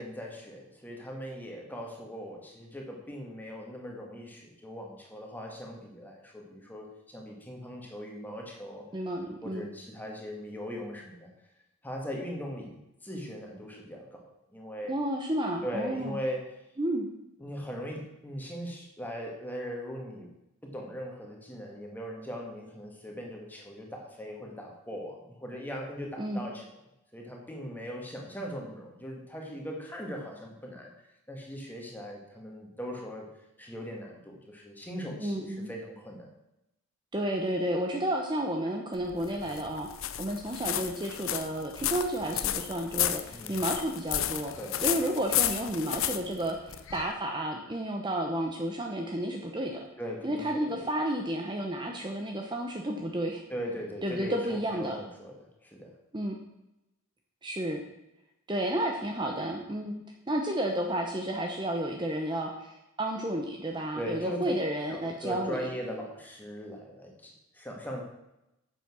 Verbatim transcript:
在学，所以他们也告诉过我，其实这个并没有那么容易学。就网球的话，相比来说，比如说相比乒乓球、羽毛球羽毛或者嗯。其他一些游泳什么的，它在运动里自学难度是比较高。因为哦，是吗？对，因哦，为嗯。你很容易你新学来来人，如果你不懂任何的技能，也没有人教你，你可能随便这个球就打飞或者打过网，或者压根就打不到嗯。球。所以它并没有想象中那么容易，就是它是一个看着好像不难，但实际学起来他们都说是有点难度，就是新手期是嗯。非常困难的。对对对，我知道像我们可能国内来的啊，我们从小就接触的乒乓球还是不算多的，羽毛球比较多。所对。以如果说你用羽毛球的这个打法啊，应用到网球上面肯定是不对的。对，因为它的那个肯定是不对。发力点，还有拿球的那个方式都不对，对对对，对不对？都不这个也是一样的。很多人说的，是的。嗯，是，对，那挺好的。嗯，那这个的话其实还是要有一个人要帮助你，对吧？有对，一个会的他们可以人来找一个教你。专业的老师来来上上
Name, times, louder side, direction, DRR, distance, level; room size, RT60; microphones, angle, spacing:
voice 1, 0.0-8.8 9.4-11.3 11.8-12.8 13.0-15.0 15.6-16.5 17.4-20.3 20.6-26.7 27.1-30.9 31.3-33.3 33.6-36.3 43.3-43.6 44.6-44.9 50.0-50.8 53.5-55.4 55.6-55.9 64.0-64.5 64.9-68.0, equal, 10° left, 0 dB, 1.9 m, -39 dB
voice 2, 8.9-9.7 14.9-16.2 16.8-17.1 26.2-26.4 35.2-35.7 37.1-39.9 40.2-44.5 44.8-49.9 50.2-53.4 54.0-55.0 56.1-56.4 57.4-57.8 58.5-59.9 60.3-65.6, right 1 dB, 20° right, 2 dB, 0.8 m, -31 dB
sound 1, 38.9-47.1, left 11 dB, 70° left, 0.6 m, -32 dB
9.1 x 7.4 x 6.2 m, 0.90 s
head